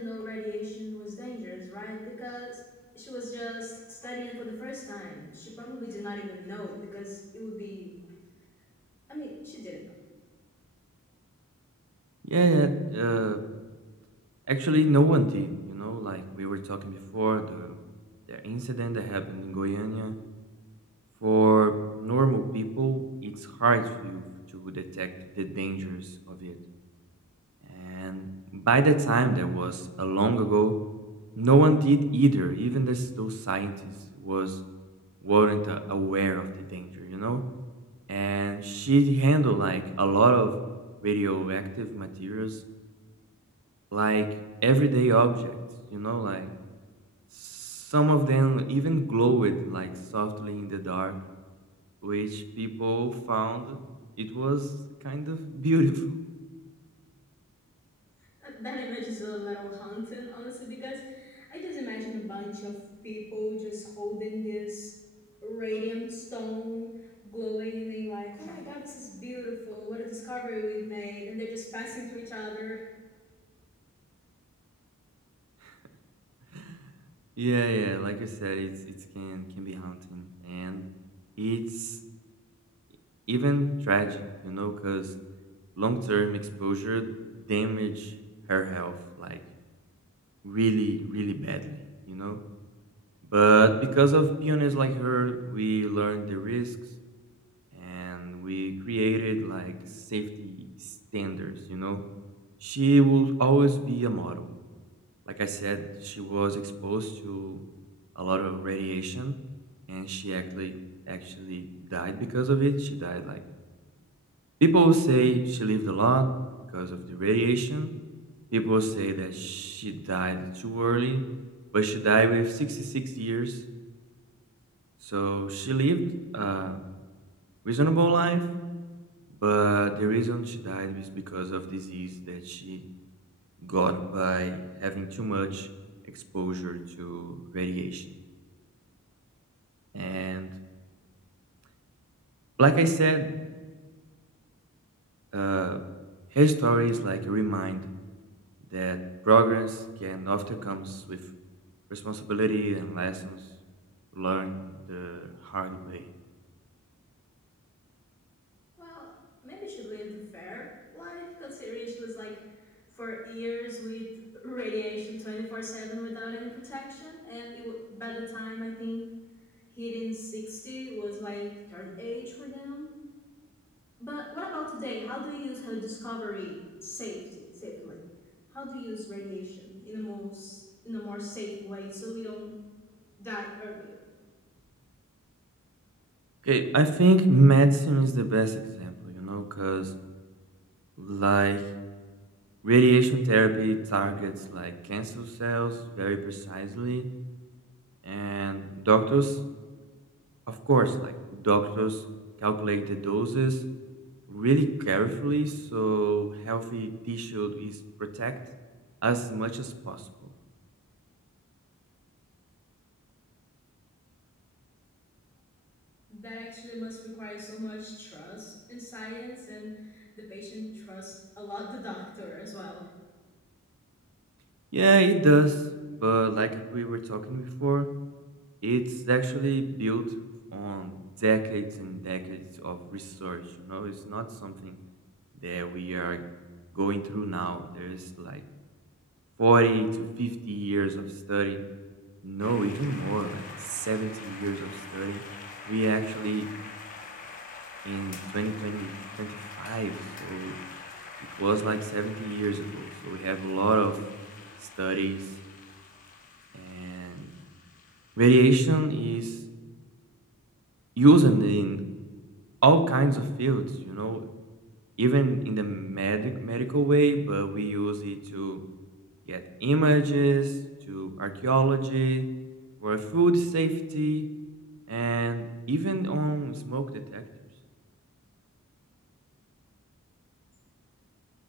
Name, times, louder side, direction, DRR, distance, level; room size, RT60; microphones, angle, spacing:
voice 1, 0.0-2.6 2.9-7.9 9.1-9.8 58.2-64.9 65.4-72.9 158.8-159.1 159.4-160.7 160.9-169.1 169.7-172.9 174.0-178.0 178.5-182.6 183.2-184.0 216.1-222.9, left 1 dB, 10° left, -6 dB, 4.7 m, -38 dB
voice 2, 12.3-13.4 14.5-17.8 18.3-20.1 21.2-23.3 23.6-24.2 24.5-25.1 25.4-26.6 27.7-30.7 31.4-33.9 34.2-34.6 35.2-37.4 38.1-40.5 41.0-42.6 43.9-44.3 44.6-45.6 45.9-46.5 47.4-51.1 52.0-53.8 54.2-54.7 55.0-56.0 76.5-76.8 77.4-78.7 79.1-80.8 81.4-81.9 83.3-85.1 85.8-87.1 87.5-88.1 88.5-89.4 90.4-91.8 92.1-92.4 93.3-96.7 97.7-99.7 100.1-100.6 101.1-102.0 102.6-104.5 105.3-107.6 108.2-109.3 109.9-110.7 111.1-111.6 111.9-113.4 114.6-116.3 116.7-117.9 118.5-121.2 121.7-123.6 125.0-126.0 126.3-126.8 127.6-128.4 129.4-131.1 131.3-132.8 133.6-135.7 136.3-138.0 139.9-140.5 142.6-143.3 145.3-145.8 146.3-147.8 148.7-149.0 149.3-151.2 151.9-153.4 154.2-156.0 186.5-189.9 191.0-191.6 192.6-197.1 198.0-199.4 200.5-202.0 202.4-203.6 204.3-207.7 208.2-208.3 209.0-210.0 224.7-225.6 226.0-227.9 228.6-230.0 230.5-230.9 231.2-234.8 235.4-236.2 236.8-238.4 239.4-239.9 240.2-241.0 241.3-241.6 242.2-243.4 243.7-245.2 245.7-246.5 247.8-249.3 249.6-250.6 251.4-254.0 254.8-255.2 256.5-257.3 258.2-259.3 261.0-261.8 262.6-264.2 265.0-268.6 269.3-270.5 270.9-272.3 272.8-274.2 274.9-277.2, right 3 dB, 70° right, 11 dB, 1.0 m, -26 dB
sound 1, 242.4-258.5, left 4 dB, 35° left, 1.7 m, -45 dB
20.5 x 8.0 x 4.5 m, 1.4 s
head